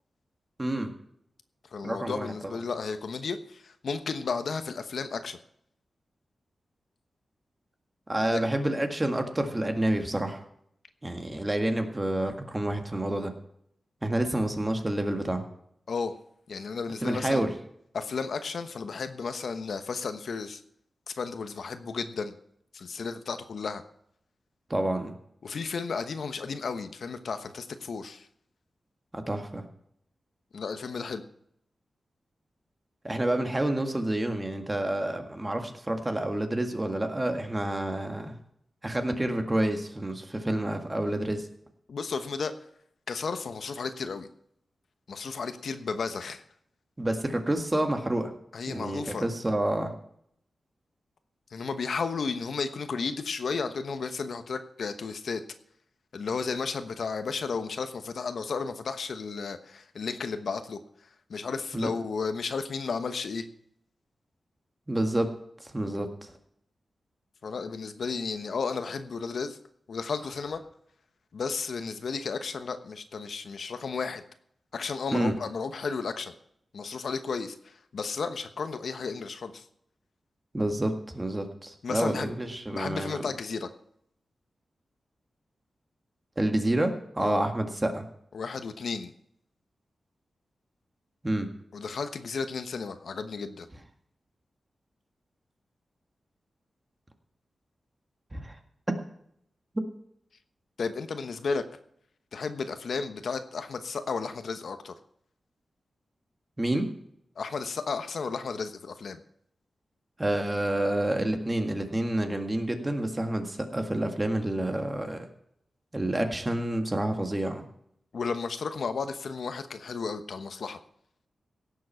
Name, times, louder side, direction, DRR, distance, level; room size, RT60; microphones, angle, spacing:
voice 1, 0.6-0.9 1.8-2.6 8.1-10.4 11.0-13.3 14.0-15.4 17.0-17.5 24.7-25.1 29.1-29.6 33.0-38.3 38.8-41.5 47.0-48.3 48.7-49.9 61.7-61.9 64.9-65.3 65.6-66.3 75.1-75.3 80.5-83.3 86.4-88.0 91.2-91.5 98.3-98.6 106.6-106.9 110.2-115.3 115.9-117.6, right 1 dB, 20° right, 5 dB, 1.8 m, -28 dB
voice 2, 1.7-5.4 8.3-8.4 15.9-16.1 16.5-17.4 17.9-20.6 21.1-22.3 22.7-23.8 25.4-28.3 30.5-31.2 41.9-42.5 43.1-44.3 45.1-46.4 48.5-49.3 51.5-55.4 56.1-63.4 67.4-69.6 69.9-70.6 71.3-74.2 74.7-76.3 76.7-79.7 81.8-82.3 82.7-83.7 87.2-87.4 88.3-89.1 91.7-93.7 100.8-101.6 102.3-104.9 107.4-109.2 118.1-120.8, left 5 dB, 70° left, 9 dB, 1.1 m, -33 dB
17.0 x 7.5 x 5.7 m, 0.70 s
wide cardioid pair, 115°, 0 cm